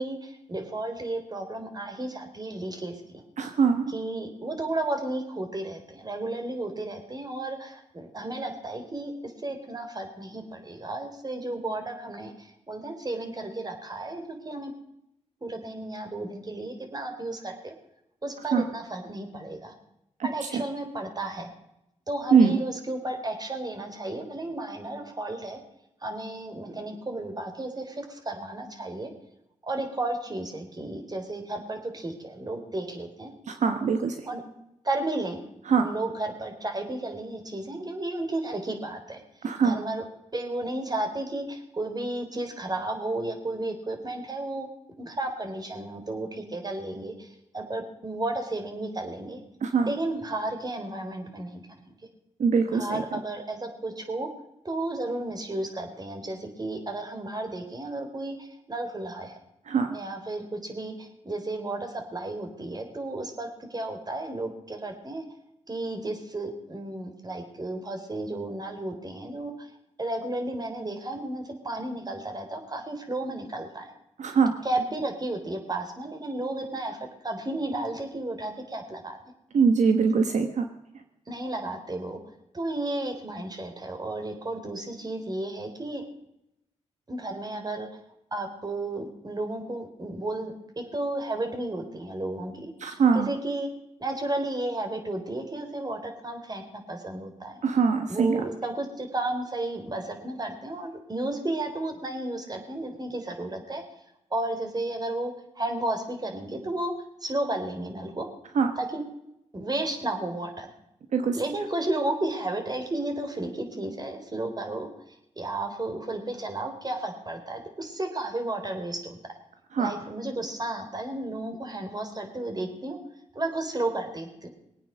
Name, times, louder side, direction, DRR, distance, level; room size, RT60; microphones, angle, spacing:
voice 1, 0.0-3.0 3.9-14.7 15.4-17.7 18.2-19.7 20.2-21.5 22.1-25.6 26.0-29.1 29.7-33.3 34.2-34.4 34.8-35.4 35.8-39.2 39.6-40.0 40.3-44.7 45.0-49.4 49.9-51.6 52.7-54.3 54.6-59.4 59.9-65.2 65.7-69.7 70.0-73.9 74.6-77.0 77.2-79.2 81.3-82.2 82.5-86.0 87.1-87.9 88.3-92.7 93.1-93.7 94.0-97.6 98.1-103.8 104.3-106.9 107.2-108.3 108.8-109.0 109.5-110.7 111.3-114.9 115.4-119.4 119.8-123.0 123.3-124.5, right 2 dB, 30° right, 5 dB, 3.9 m, -33 dB
voice 2, 3.4-3.8 18.5-18.6 20.5-20.6 22.3-22.6 33.5-34.2 35.7-35.9 39.4-39.7 49.6-49.9 52.4-53.0 59.7-60.0 74.2-74.5 79.5-80.6 92.8-93.3 97.6-98.4 108.5-108.7 111.1-111.4 119.7-119.9, right 5 dB, 75° right, 6 dB, 1.2 m, -22 dB
21.0 x 8.9 x 6.4 m, 0.82 s
cardioid pair, 60°, 12 cm